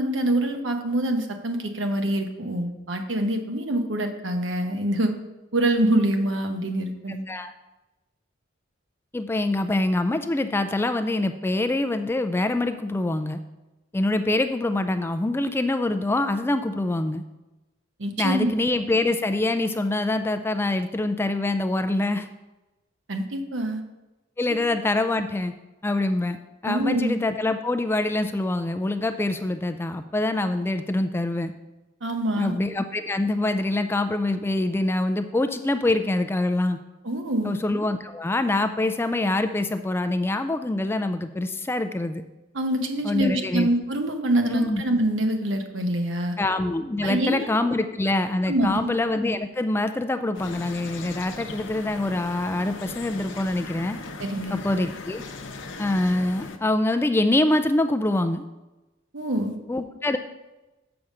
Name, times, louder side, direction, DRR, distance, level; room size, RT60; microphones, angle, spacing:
voice 1, 0.0-5.1 5.5-7.2 18.0-18.5 23.1-23.8 26.7-27.2 32.0-32.6 37.0-37.5 42.5-46.4 47.0-47.8 48.5-48.9 54.2-54.6 59.1-59.6, right 1 dB, 75° right, 5 dB, 1.0 m, -25 dB
voice 2, 9.1-13.4 13.9-17.2 18.2-22.3 24.4-25.5 25.8-31.5 32.4-36.8 37.4-42.2 43.0-43.7 44.5-44.8 46.4-54.0 54.5-55.2 55.8-58.5 59.7-60.2, left 2 dB, 10° left, 9 dB, 0.3 m, -25 dB
sound 1, 50.3-56.6, left 3 dB, 75° left, 0.7 m, -38 dB
7.0 x 4.8 x 6.5 m, 1.1 s
head